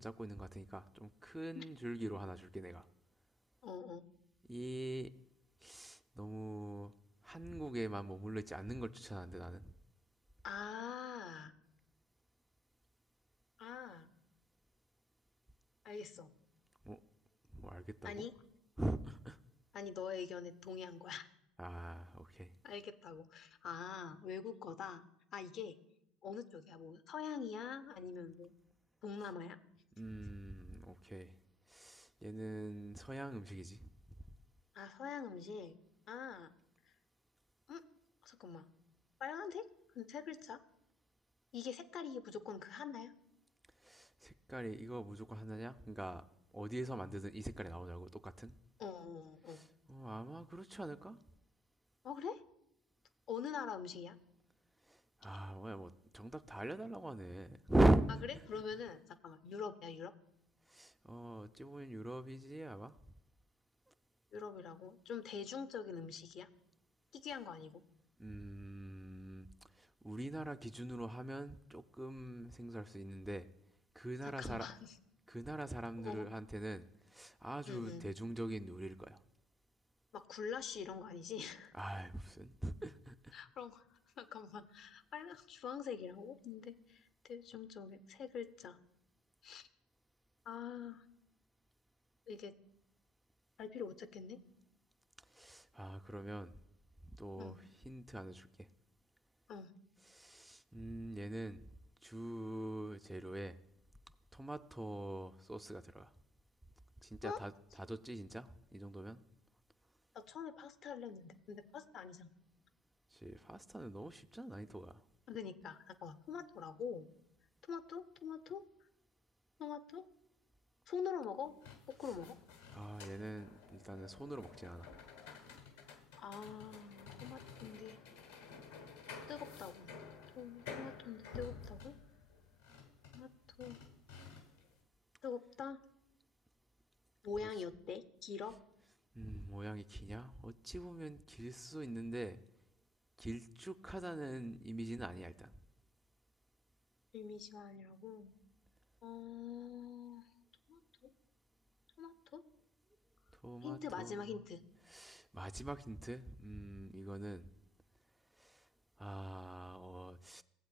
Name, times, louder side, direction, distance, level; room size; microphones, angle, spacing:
voice 1, 0.0-2.9 4.5-5.1 5.6-6.9 7.2-9.7 16.8-17.0 17.5-18.3 18.8-19.4 21.6-22.5 30.0-31.3 31.7-33.9 34.3-34.4 43.8-46.2 46.5-48.6 49.5-51.2 54.9-58.1 60.7-62.9 63.9-64.0 68.2-69.5 69.8-73.5 73.9-74.7 75.3-79.2 81.7-83.4 95.3-96.5 97.1-98.7 100.1-101.6 102.0-103.6 104.3-106.1 107.0-109.2 113.1-115.0 122.7-124.9 139.1-142.4 143.2-145.5 153.4-154.3 154.9-157.5 158.4-158.7 159.0-160.4, right 1 dB, 5° right, 0.4 m, -43 dB
voice 2, 3.6-4.0 10.4-11.6 13.6-14.1 15.8-16.4 18.0-18.3 19.7-21.3 22.6-25.0 25.3-25.8 26.2-28.5 29.0-29.6 34.7-35.8 36.1-36.5 37.7-37.8 38.2-38.7 39.2-39.7 39.9-40.6 41.5-43.1 48.8-49.6 52.0-52.4 53.3-54.2 58.5-60.1 64.3-66.5 67.1-67.8 74.2-74.9 76.0-76.3 77.7-78.1 80.1-81.7 83.3-88.8 89.4-89.7 90.5-91.0 92.3-92.5 93.6-94.4 97.4-97.6 99.5-99.7 107.2-107.4 110.1-112.3 115.3-117.1 117.7-118.6 119.6-120.1 120.9-121.5 121.9-122.4 126.2-128.0 129.3-129.9 130.4-132.0 133.1-133.8 135.2-135.8 137.2-138.5 147.1-148.4 149.0-150.3 150.7-151.1 152.0-152.4 153.6-154.6, left 6 dB, 50° left, 0.6 m, -45 dB
sound 1, 121.4-134.7, left 6 dB, 80° left, 1.0 m, -53 dB
17.5 x 7.7 x 2.3 m
hypercardioid pair, 65°, 0 cm